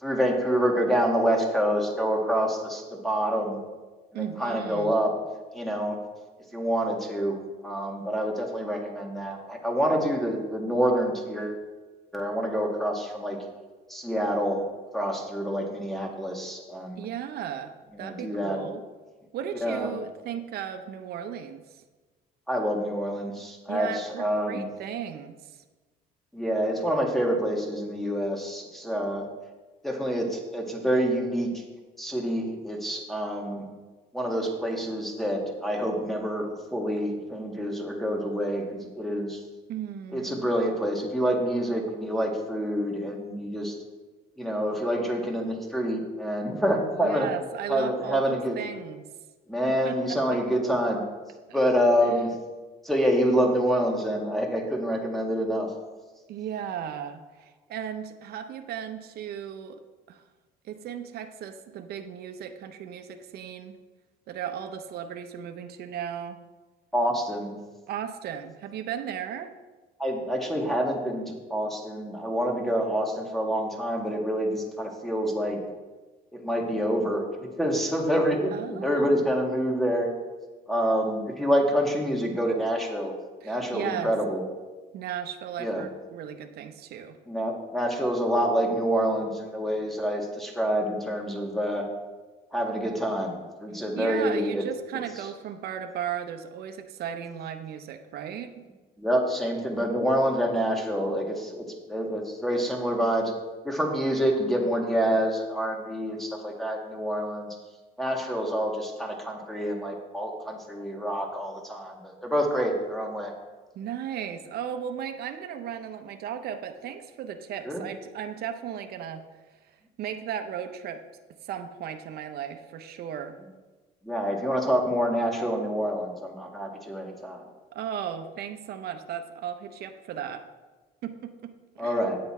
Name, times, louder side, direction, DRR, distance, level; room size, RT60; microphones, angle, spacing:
voice 1, 0.0-3.6 4.1-5.1 5.5-6.0 6.5-7.4 7.6-11.6 12.1-13.4 13.9-14.6 14.9-17.1 18.0-18.6 19.6-19.9 22.5-24.6 26.3-29.3 29.8-31.5 32.0-33.6 34.1-39.4 40.1-43.7 44.4-47.3 47.7-48.6 49.5-51.0 51.5-52.3 52.8-55.7 66.9-67.5 70.0-75.6 76.3-77.2 77.6-80.1 80.7-83.1 83.4-84.4 85.6-85.9 87.3-91.9 92.5-94.6 99.0-103.3 103.6-107.5 108.0-113.3 117.7-117.8 124.0-127.4 131.8-132.2, equal, ahead, 1 dB, 1.8 m, -27 dB
voice 2, 4.1-4.9 17.0-17.7 18.0-18.8 19.3-21.6 23.7-25.5 39.7-40.5 46.9-49.0 49.7-50.4 51.5-51.6 56.3-59.8 60.1-60.2 60.6-63.8 64.3-66.4 67.9-69.5 78.5-79.2 83.4-84.1 84.9-87.2 93.9-98.6 113.8-119.2 120.0-121.0 121.4-123.4 127.7-130.4 131.0-132.0, right 9 dB, 70° right, 7 dB, 0.8 m, -36 dB
9.4 x 7.8 x 4.3 m, 1.3 s
cardioid pair, 110°, 17 cm